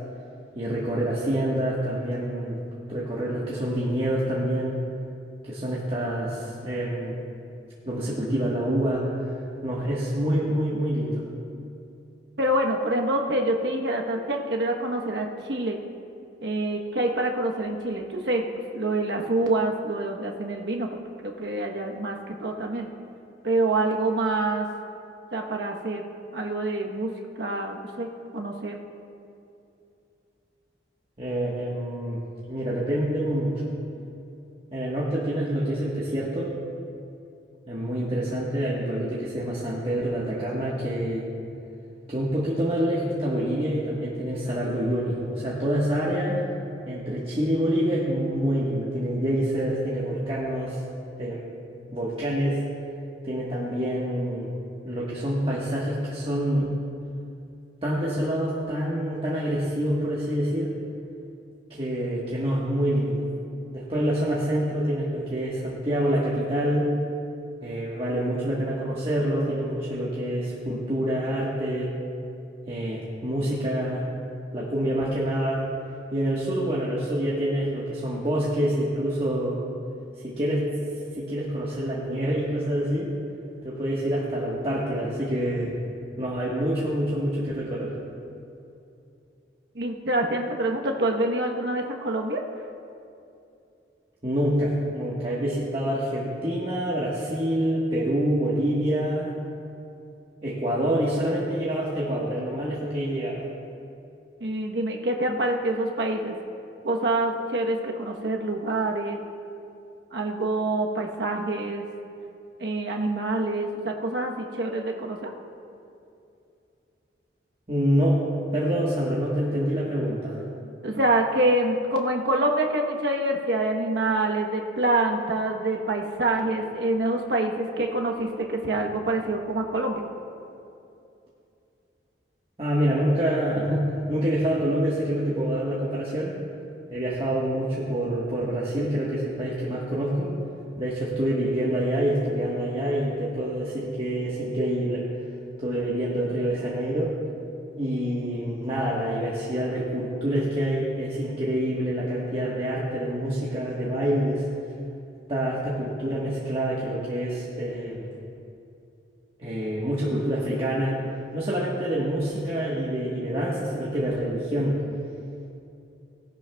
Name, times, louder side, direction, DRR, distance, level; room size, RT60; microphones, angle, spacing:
voice 1, 0.5-2.6 2.9-4.8 5.4-7.2 7.8-9.4 9.6-11.2 31.2-32.2 32.5-33.6 34.7-36.5 37.7-41.3 42.1-46.5 46.8-50.8 51.2-51.4 51.9-52.6 53.2-54.5 54.8-56.7 57.8-60.7 61.7-63.2 63.7-66.9 67.6-71.9 72.7-74.1 74.5-75.6 76.1-79.6 80.2-80.6 81.2-83.1 83.6-85.7 86.2-87.9 94.2-99.4 100.4-103.4 117.7-118.2 118.5-120.4 132.6-136.3 136.9-140.3 140.8-145.0 145.6-147.1 147.8-154.5 155.3-158.1 159.4-161.0 161.3-164.8, equal, 30° right, -6 dB, 1.3 m, -26 dB
voice 2, 12.4-15.8 16.4-18.4 18.7-22.9 23.4-24.7 25.3-26.0 26.3-28.8 89.7-92.4 104.4-106.4 106.8-109.2 110.1-111.9 112.6-115.3 120.8-130.0, right 2 dB, 70° right, 1 dB, 1.0 m, -26 dB
17.5 x 11.0 x 2.3 m, 2.6 s
head